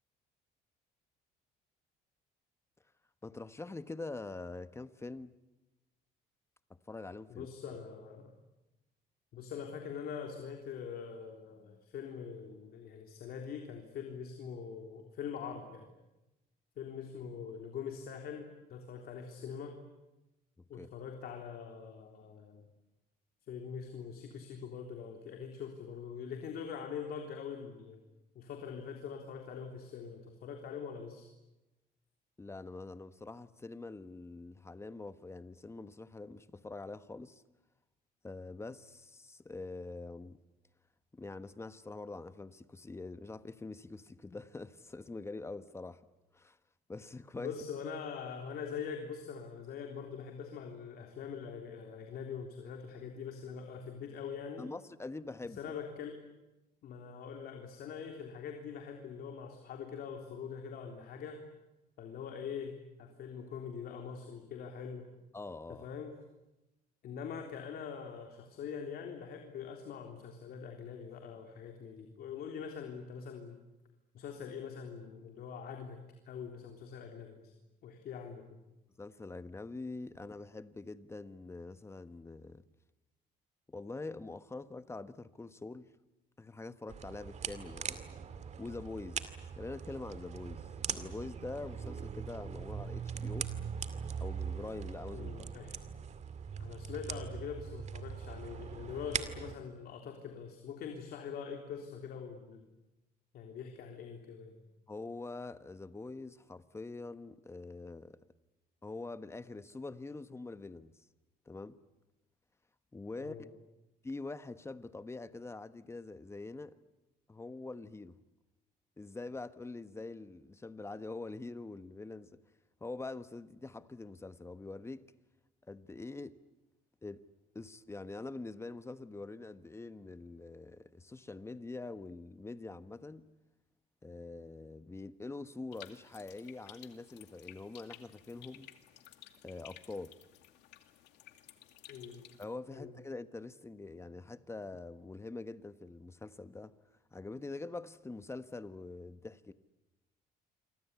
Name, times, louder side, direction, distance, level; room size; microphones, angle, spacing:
voice 1, 3.2-5.4 6.9-7.5 20.7-20.9 32.4-37.4 38.2-40.4 41.1-46.0 46.3-46.6 46.9-47.5 54.6-55.7 65.3-65.9 79.0-82.6 83.7-85.9 86.4-88.0 88.6-93.5 94.2-95.5 104.9-108.2 108.8-111.0 111.5-111.8 112.9-113.4 114.0-116.8 117.3-118.1 119.0-122.3 122.8-125.0 125.6-126.4 127.0-127.2 127.5-133.3 134.0-138.7 139.4-140.2 142.4-146.7 147.1-149.5, left 3 dB, 15° left, 1.3 m, -44 dB
voice 2, 7.3-8.3 9.3-15.9 16.8-19.8 20.7-22.7 23.5-28.0 28.4-31.3 47.4-54.7 55.6-56.2 56.8-61.4 62.0-65.1 65.8-66.2 67.0-73.6 74.1-77.5 77.8-78.6 95.1-95.8 96.6-102.6 103.3-104.6 113.2-113.5 141.9-142.2 142.7-143.0, left 6 dB, 65° left, 3.5 m, -43 dB
sound 1, 86.9-99.6, right 7 dB, 45° right, 2.2 m, -41 dB
sound 2, 135.7-142.4, left 13 dB, 90° left, 2.4 m, -55 dB
28.0 x 24.5 x 8.3 m
cardioid pair, 110°, 17 cm